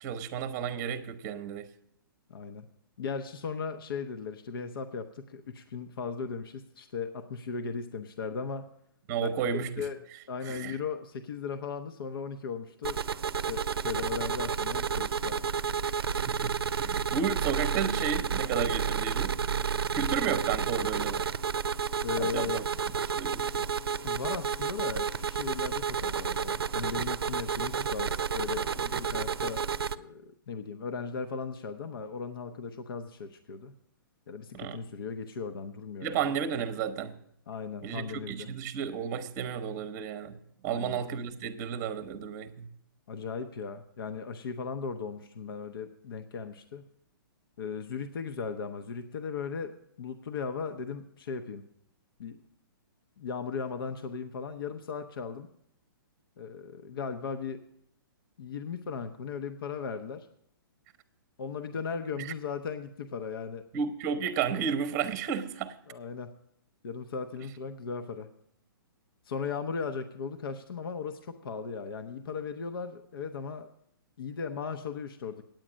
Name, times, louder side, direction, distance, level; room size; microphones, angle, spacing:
voice 1, 0.0-1.7 9.1-9.9 10.4-10.7 16.3-19.4 19.9-21.3 22.2-22.6 23.1-23.7 34.5-34.8 36.0-37.1 37.8-40.4 40.6-42.7 63.7-65.8, right 7 dB, 25° right, 0.8 m, -32 dB
voice 2, 2.3-2.7 3.0-8.6 9.2-10.0 10.3-13.0 13.3-15.5 22.0-22.6 24.0-33.7 34.3-36.3 37.5-38.5 40.7-41.0 43.1-46.8 47.6-49.7 50.0-51.6 52.2-52.4 53.2-55.5 56.4-57.6 58.4-60.3 61.4-63.6 65.9-66.3 66.8-68.3 69.2-73.7 74.2-75.4, left 5 dB, 70° left, 0.8 m, -37 dB
sound 1, 12.8-30.0, right 6 dB, 90° right, 0.5 m, -31 dB
9.0 x 8.8 x 6.2 m
hypercardioid pair, 145°, 12 cm